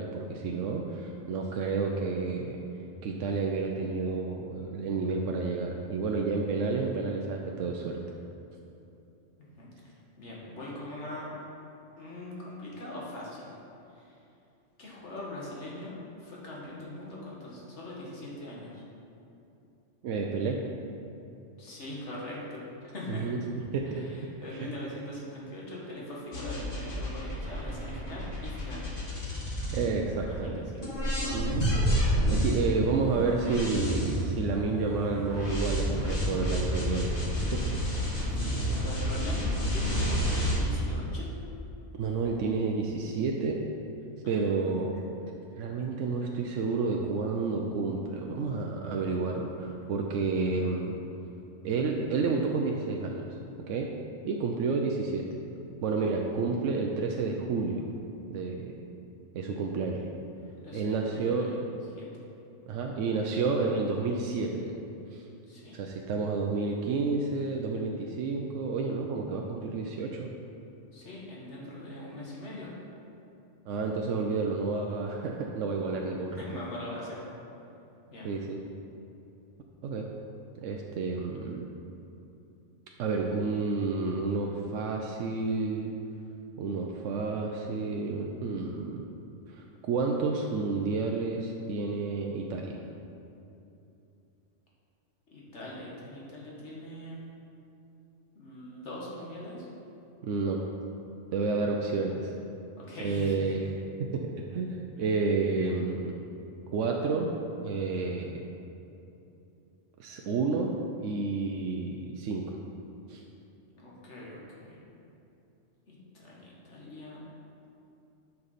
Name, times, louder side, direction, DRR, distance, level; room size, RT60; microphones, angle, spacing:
voice 1, 0.0-2.6 3.0-8.0 20.0-20.6 23.1-23.4 23.7-24.0 24.5-24.7 29.7-30.7 31.3-31.7 32.3-37.1 37.5-38.1 41.9-43.6 44.3-45.0 45.6-51.0 51.6-53.2 53.7-53.9 54.2-55.2 55.8-57.9 58.3-58.7 59.3-60.1 60.7-61.6 62.7-64.7 65.1-65.2 65.7-70.3 73.7-76.4 78.2-78.6 79.8-80.1 80.6-81.7 83.0-85.9 86.6-89.0 89.5-92.8 100.2-100.6 101.3-102.3 103.0-103.7 104.1-104.2 104.5-106.1 106.7-107.3 107.6-108.4 110.0-110.7 111.0-112.6 113.1-113.2, right 4 dB, 90° right, 1 dB, 1.0 m, -30 dB
voice 2, 9.6-11.3 12.0-13.5 13.9-14.1 14.8-18.8 21.6-23.3 23.9-28.9 30.4-30.9 31.2-31.8 38.3-40.2 40.5-41.3 44.2-44.9 50.3-50.6 60.6-61.5 62.0-62.1 65.5-65.8 66.7-66.8 70.9-72.7 76.3-77.2 78.1-78.3 95.3-97.2 98.4-99.7 102.8-103.5 113.7-114.8 115.9-117.2, left 1 dB, 70° left, -5 dB, 1.9 m, -42 dB
sound 1, 26.3-30.4 30.8-40.5, equal, 45° left, 1.7 m, -29 dB
9.6 x 5.8 x 4.1 m, 2.8 s
omnidirectional pair, 1.2 m